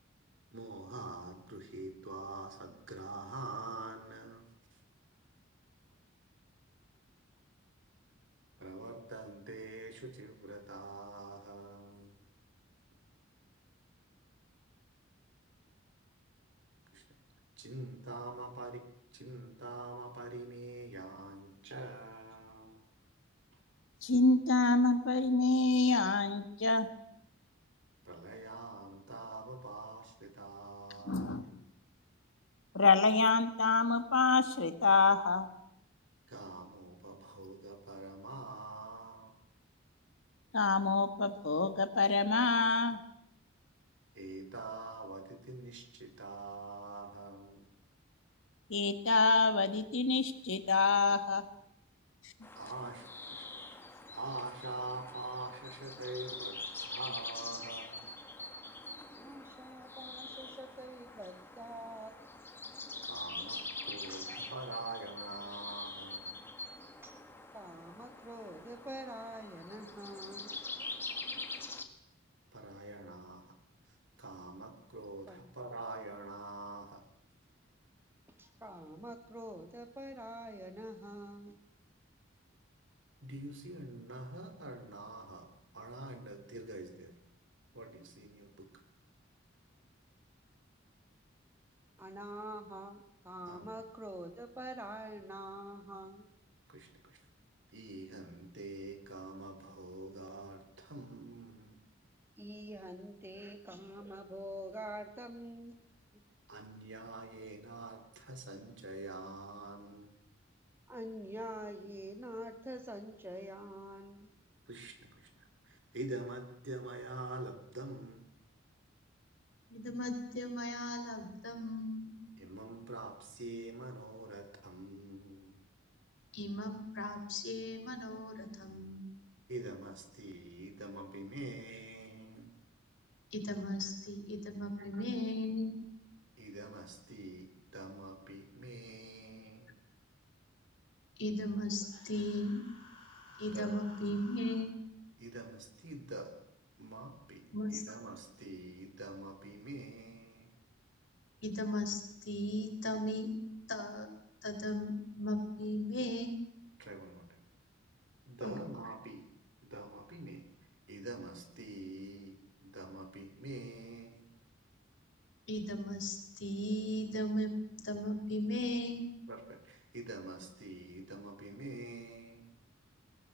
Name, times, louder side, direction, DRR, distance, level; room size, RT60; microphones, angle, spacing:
voice 1, 0.5-4.5 8.6-12.1 16.9-17.0 17.6-18.8 19.1-22.8 28.1-31.4 36.3-39.4 44.1-47.7 52.6-53.4 54.1-58.1 63.0-66.4 72.5-73.5 74.2-77.0 83.2-85.5 85.7-87.1 87.7-88.7 93.5-93.7 96.7-97.2 97.7-101.8 106.5-110.1 114.7-118.2 122.4-125.6 129.5-132.5 134.7-135.0 136.4-139.8 143.4-143.8 145.2-146.3 146.8-147.4 147.7-150.5 156.8-157.4 158.3-159.2 159.6-160.4 160.9-164.3 169.3-172.5, right 2 dB, 75° right, 8 dB, 3.4 m, -45 dB
voice 2, 24.0-26.9 31.0-31.4 32.7-35.5 40.5-43.0 48.7-51.4 52.2-52.3, left 3 dB, 90° left, 10 dB, 1.7 m, -27 dB
sound 1, 52.4-71.8, left 2 dB, 10° left, 1.6 m, -45 dB
voice 3, 59.1-62.1 64.1-64.2 66.8-67.2 67.5-70.5 75.3-75.4 78.4-81.6 92.0-96.3 102.4-105.7 110.9-114.3, right 1 dB, 10° right, 7 dB, 2.4 m, -46 dB
voice 4, 119.7-122.1 126.3-129.1 133.3-135.8 141.2-142.6 143.4-144.7 147.5-147.8 151.4-153.3 153.7-154.1 154.4-156.3 158.4-158.5 165.5-167.5 167.8-169.0, left 1 dB, 70° left, 6 dB, 4.1 m, -37 dB
Human voice, 141.8-144.6, left 3 dB, 30° left, 6.3 m, -56 dB
22.5 x 18.0 x 8.1 m, 0.74 s
head